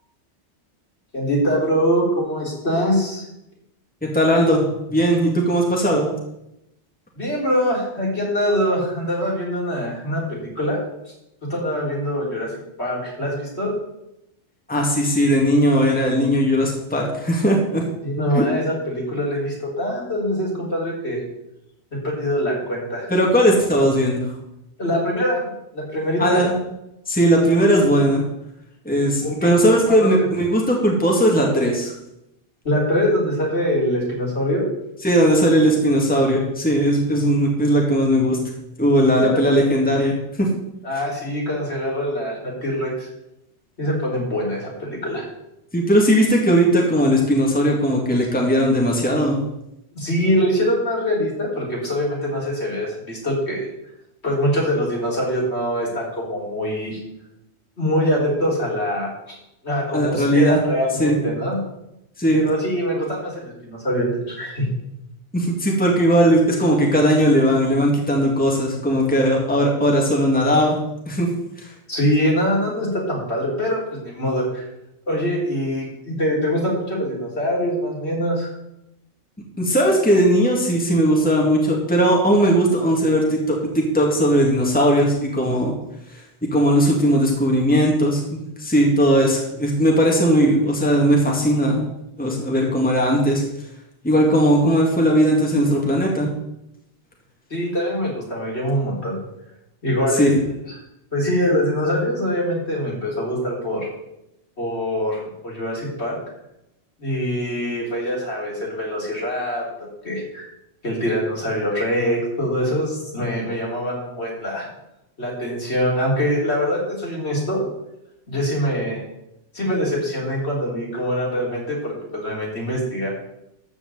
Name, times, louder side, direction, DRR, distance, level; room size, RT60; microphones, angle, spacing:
voice 1, 1.1-3.2 7.1-10.8 11.4-12.5 12.8-13.7 18.0-21.2 21.9-23.1 24.8-25.5 25.7-26.4 29.2-29.5 29.9-30.1 32.6-34.7 39.1-39.6 40.8-43.1 43.8-45.3 49.9-53.7 54.2-57.0 57.8-59.1 59.6-61.6 62.3-64.7 71.9-74.6 75.1-78.5 97.5-99.2 99.8-100.3 100.7-100.8 101.1-103.9 104.6-106.2 107.0-109.6 110.0-110.4 110.8-114.7 115.2-117.6 118.3-119.0 119.5-123.1, equal, 65° left, -4 dB, 4.2 m, -23 dB
voice 2, 4.0-6.1 14.7-17.8 18.3-18.4 23.1-24.3 26.2-26.6 27.1-28.2 28.9-31.9 35.0-38.4 38.8-40.1 40.4-40.5 40.9-41.0 45.7-49.4 59.9-60.6 61.0-61.2 62.2-62.4 65.3-70.8 71.1-71.3 71.6-71.7 79.6-85.7 86.5-91.8 92.2-93.4 94.0-96.3 100.2-100.3, equal, 5° left, -1 dB, 2.1 m, -18 dB
13.5 x 5.0 x 7.8 m, 0.85 s
omnidirectional pair, 1.2 m